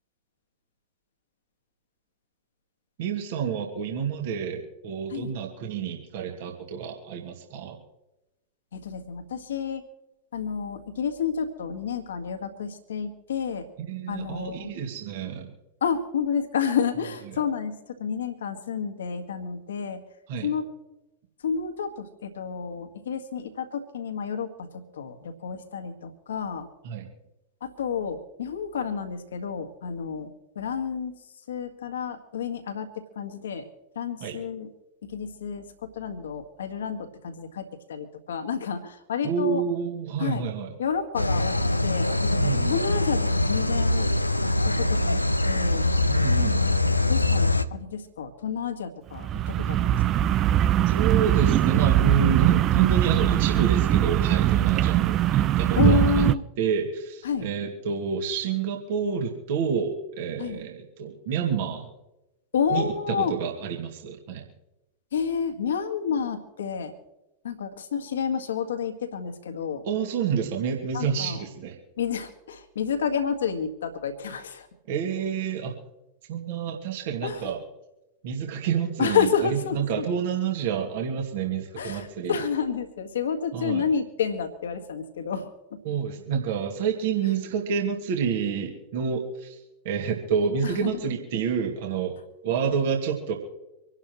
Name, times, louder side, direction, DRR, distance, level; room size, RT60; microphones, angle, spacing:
voice 1, 3.0-7.8 13.8-15.5 17.3-17.4 20.3-20.5 26.8-27.1 34.2-34.4 39.2-40.7 42.4-42.8 46.1-46.7 50.9-56.3 56.6-61.9 62.7-64.4 69.9-71.8 74.9-75.7 76.3-77.6 78.2-82.4 83.5-83.9 85.8-89.6 89.8-92.2 92.4-93.3, right 7 dB, 55° right, 2 dB, 2.2 m, -28 dB
voice 2, 8.7-9.9 10.3-13.7 14.1-14.7 15.8-20.0 20.4-20.6 21.4-26.7 27.6-31.2 31.5-32.9 33.2-33.7 34.0-34.7 35.1-39.6 40.2-40.4 40.8-44.1 44.6-45.9 46.4-50.0 55.8-56.4 57.2-57.5 60.4-60.6 62.5-63.3 65.1-66.9 67.4-69.8 70.9-71.4 72.0-74.7 77.2-77.5 79.0-80.1 81.8-85.5 90.6-91.0, left 7 dB, 65° left, 7 dB, 1.8 m, -30 dB
sound 1, 41.2-47.6, left 2 dB, 85° left, 0.6 m, -23 dB
sound 2, 49.2-56.3, right 12 dB, 35° right, 0.5 m, -21 dB
26.0 x 11.5 x 3.1 m, 0.96 s
figure-of-eight pair, 90°, 0 cm